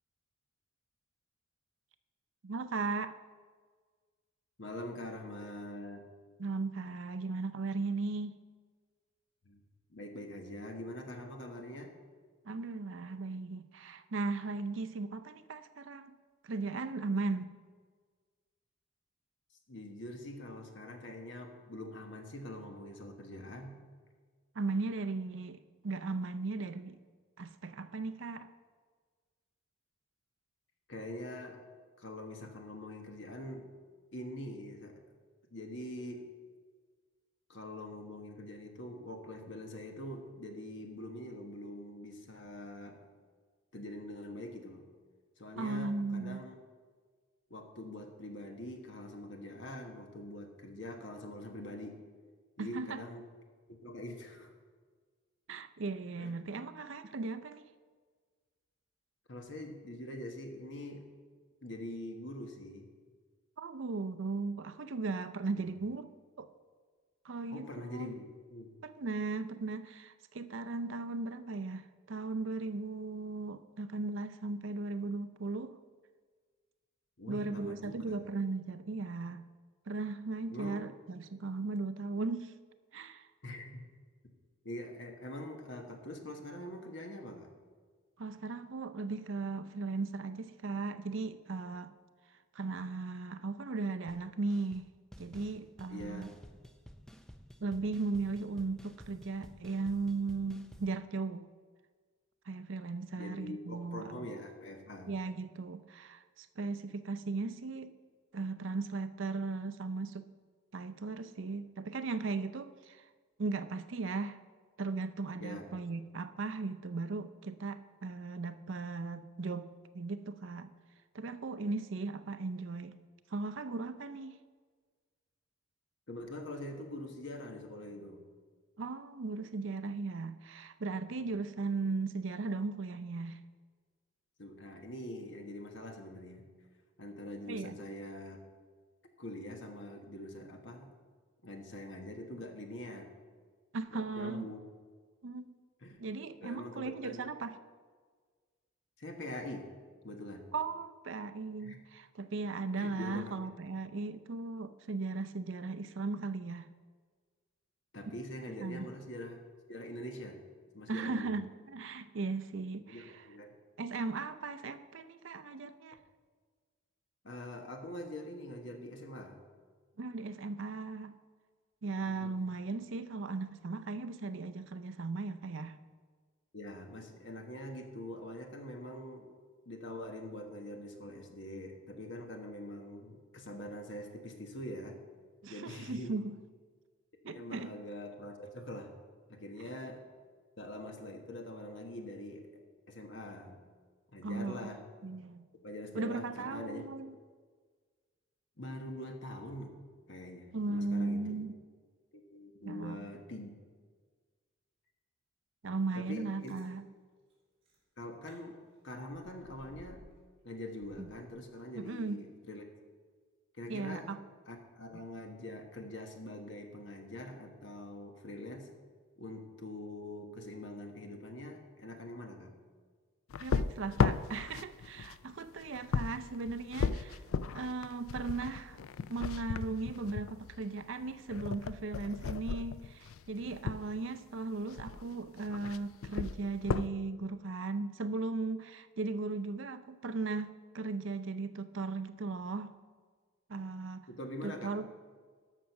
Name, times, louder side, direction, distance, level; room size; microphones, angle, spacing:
voice 1, 2.4-3.1 6.4-8.4 12.5-16.1 16.4-17.5 24.6-27.0 27.4-28.5 45.6-46.4 52.6-53.0 55.5-57.6 63.6-66.1 66.4-66.5 67.2-68.1 68.8-75.8 77.3-79.4 79.9-82.5 82.9-83.3 88.2-92.0 92.5-94.9 95.2-96.3 97.6-101.5 102.5-104.2 105.1-107.9 108.3-110.3 110.7-113.0 113.4-114.4 114.8-120.7 121.1-123.0 123.3-124.4 128.8-133.4 137.5-137.8 143.7-144.5 145.2-145.5 146.0-147.6 150.5-156.7 158.6-158.9 160.9-163.0 163.8-166.0 170.0-171.2 171.8-175.8 185.4-186.4 187.2-187.7 194.2-194.7 195.0-195.5 195.9-197.1 200.5-201.6 202.7-203.1 205.6-206.9 211.0-211.1 211.8-212.2 213.7-214.2 223.4-227.2 227.5-228.8 229.1-242.7 243.5-244.1 244.4-244.9, right 3 dB, 70° right, 0.5 m, -37 dB
voice 2, 4.6-6.1 9.4-9.6 9.9-11.9 19.7-23.8 30.9-31.6 32.0-33.7 34.1-35.0 35.5-36.2 37.5-43.1 43.7-44.9 45.4-46.5 47.5-52.0 52.6-53.2 53.7-54.5 56.2-56.4 59.3-61.0 61.6-62.9 65.5-65.7 67.5-68.8 77.2-78.2 80.5-80.8 83.4-83.8 84.6-87.5 95.9-96.3 103.2-105.1 115.4-115.7 126.1-128.2 131.1-131.2 134.4-136.4 137.0-138.4 139.2-140.9 141.4-143.1 143.9-144.6 145.8-146.1 146.4-147.2 149.0-149.7 150.0-150.5 151.6-151.8 152.8-153.5 157.9-159.4 159.7-160.4 160.7-161.4 162.9-163.5 167.2-169.4 172.1-172.3 176.5-179.3 179.6-185.0 185.5-186.1 187.3-188.9 189.3-190.0 190.6-192.6 192.9-193.6 194.1-194.9 195.6-196.8 198.6-199.8 200.1-201.4 202.1-203.5 205.9-206.5 208.0-208.6 208.8-210.0 210.4-212.6 213.5-214.1 214.5-218.7 219.2-222.5 244.1-244.7, left 1 dB, 65° left, 1.4 m, -44 dB
sound 1, 94.1-94.2 94.5-94.9 95.1-100.9, equal, 5° left, 0.4 m, -54 dB
Chewing mastication, 206.4-206.7 207.3-207.4 207.6-207.8 208.2-208.3 208.7-210.2 210.5-211.8 212.1-212.2, equal, 30° right, 3.5 m, -59 dB
sound 2, 223.3-233.8 234.7-235.1 235.4-236.9, left 5 dB, 90° left, 0.4 m, -35 dB
12.5 x 6.3 x 5.9 m
head